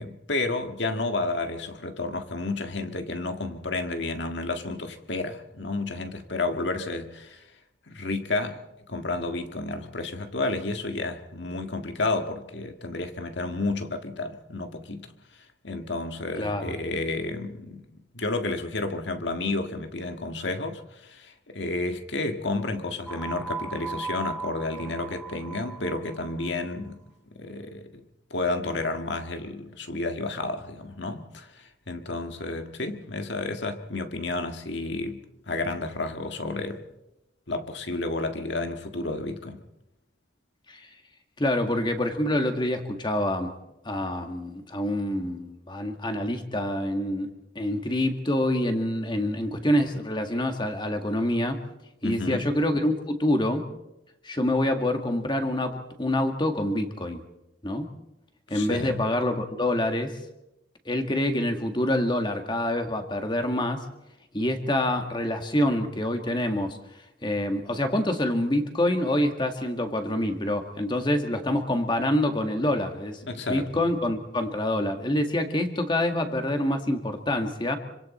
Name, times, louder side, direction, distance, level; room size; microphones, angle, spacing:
voice 1, 0.0-7.4 7.9-8.6 8.9-15.1 15.6-17.9 18.1-27.0 27.3-28.1 28.3-36.8 37.5-39.6 52.0-52.5 58.5-59.0 73.2-73.8, left 2 dB, 70° left, 1.8 m, -31 dB
sound 1, 23.1-26.7, right 4 dB, ahead, 1.2 m, -37 dB
voice 2, 41.4-43.5 43.8-47.3 47.6-51.6 52.0-53.7 54.2-57.2 57.6-57.9 58.5-60.1 60.9-63.8 64.3-66.8 67.2-73.2 73.5-77.8, left 1 dB, 25° left, 1.8 m, -26 dB
26.5 x 25.0 x 4.3 m
head